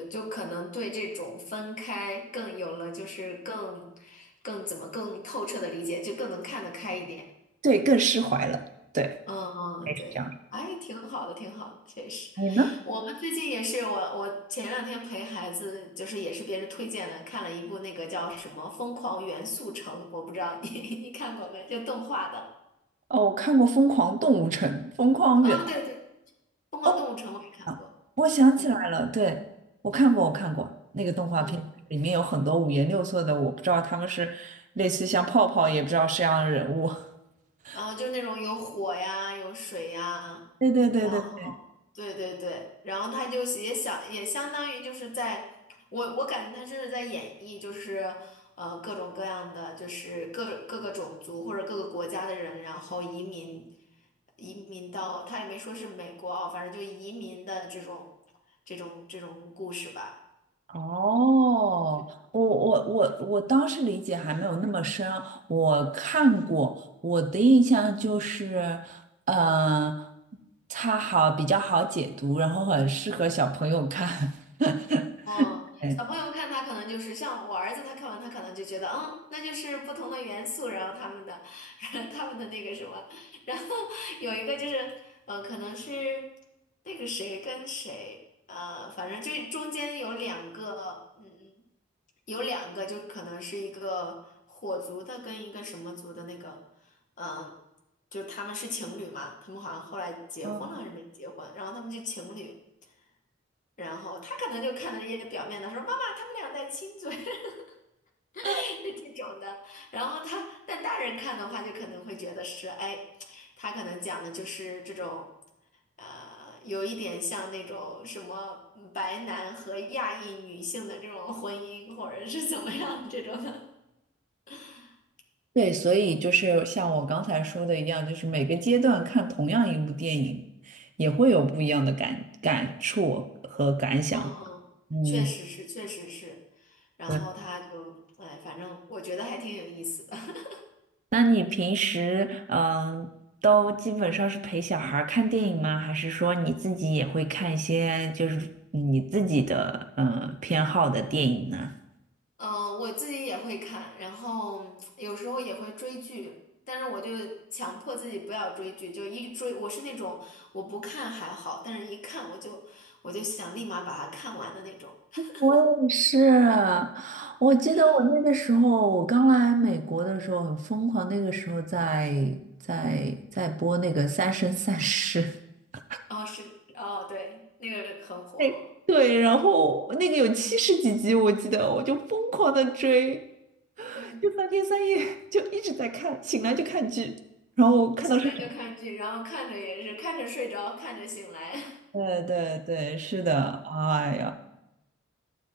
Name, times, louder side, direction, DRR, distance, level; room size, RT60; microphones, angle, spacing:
voice 1, 0.0-7.3 9.3-10.2 10.5-22.5 25.4-25.9 26.7-27.9 28.6-28.7 31.4-31.7 37.7-40.4 41.0-41.5 41.9-45.5 45.9-53.6 54.4-58.1 58.7-60.2 75.3-75.6 76.0-86.3 86.8-88.2 88.5-91.5 92.3-94.2 94.5-96.6 97.2-97.5 98.1-102.5 103.8-107.7 108.3-115.3 116.0-123.7 124.5-124.9 134.1-134.6 135.0-136.4 136.6-140.6 152.4-156.4 156.7-165.6 167.7-167.8 176.1-178.6 183.9-184.2 188.2-191.8, left 1 dB, 45° left, 2 dB, 1.4 m, -36 dB
voice 2, 7.6-8.6 8.9-9.2 9.9-10.3 12.4-12.7 23.1-25.6 26.9-27.0 27.7-27.8 28.2-29.4 29.8-37.1 37.6-37.8 40.6-41.5 60.7-62.0 62.3-66.8 67.0-69.0 69.3-70.1 70.7-74.3 74.6-75.5 75.8-75.9 100.4-100.7 108.4-108.6 125.6-134.3 134.9-135.3 137.1-137.2 141.1-143.1 143.4-151.7 165.2-172.4 172.7-175.3 178.4-178.5 178.9-183.2 183.8-187.2 187.6-188.3 191.9-194.3, right 3 dB, 40° right, 8 dB, 0.6 m, -24 dB
11.5 x 6.9 x 3.7 m, 0.86 s
head